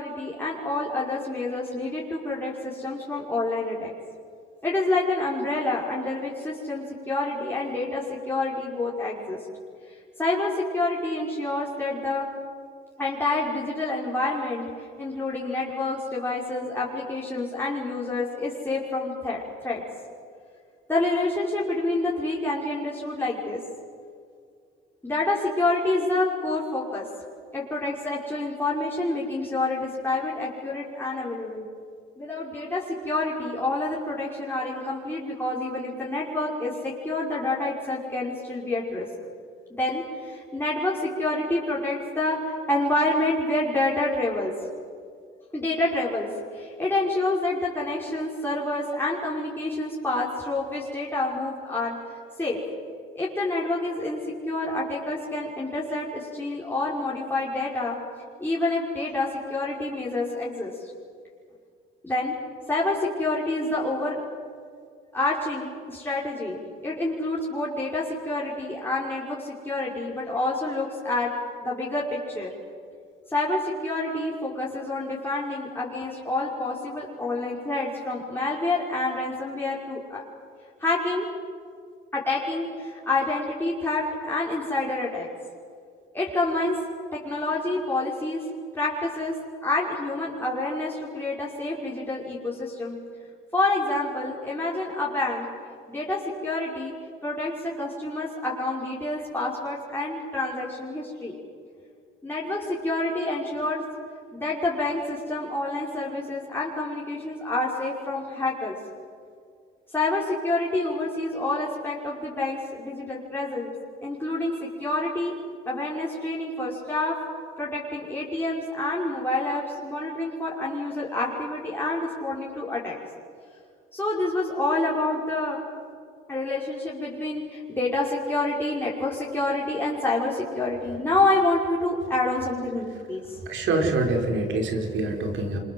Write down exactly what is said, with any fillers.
and all other measures needed to protect systems from online attacks. It is like an umbrella under which system security and data security both exist. Cybersecurity ensures that the entire digital environment, including networks, devices, applications, and users, is safe from th- threats. The relationship between the three can be understood like this. Data security is the core focus. It protects actual information, making sure it is private, accurate, and available. Without data security, all other protection are incomplete because even if the network is secure, the data itself can still be at risk. Then, network security protects the environment where data travels. Data travels. It ensures that the connections, servers, and communications paths through which data move are safe. If the network is insecure, attackers can intercept, steal, or modify data, even if data security measures exist. Then, cybersecurity is the overarching strategy. It includes both data security and network security, but also looks at the bigger picture. Cybersecurity focuses on defending against all possible online threats from malware and ransomware to uh, hacking, attacking, identity theft, and insider attacks. It combines technology, policies, practices, and human awareness to create a safe digital ecosystem. For example, imagine a bank. Data security protects the customer's account details, passwords, and transaction history. Network security ensures that the bank system, online services, and communications are safe from hackers. Cybersecurity oversees all aspects of the bank's digital presence, including security, awareness training for staff, protecting A T Ms and mobile apps, monitoring for unusual activity, and responding to attacks. So, this was all about the relationship between data security, network security, and cyber security. Now, I want you to add on something in this, please. Sure, sure, definitely. Since we are talking about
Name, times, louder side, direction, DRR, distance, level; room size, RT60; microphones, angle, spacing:
voice 1, 0.0-3.9 4.6-9.4 10.2-12.3 13.0-19.8 20.9-23.6 25.0-27.1 27.5-31.6 32.2-39.1 39.8-44.5 45.5-51.9 52.4-52.6 53.2-58.0 58.4-60.7 62.0-62.3 62.7-64.2 65.1-71.3 71.6-72.5 73.3-80.2 80.8-81.3 82.1-85.3 86.1-86.8 87.1-88.4 88.7-89.3 89.6-93.0 93.5-95.4 95.9-96.9 97.2-101.3 102.2-103.8 104.3-108.8 109.9-113.7 114.0-115.4 115.6-117.2 117.6-123.0 123.9-125.6 126.3-133.4, left 2 dB, 10° left, -6 dB, 5.7 m, -28 dB
voice 2, 133.4-135.6, right 2 dB, 75° right, 3 dB, 5.3 m, -25 dB
28.5 x 25.5 x 7.9 m, 2.2 s
cardioid pair, 90°, 20 cm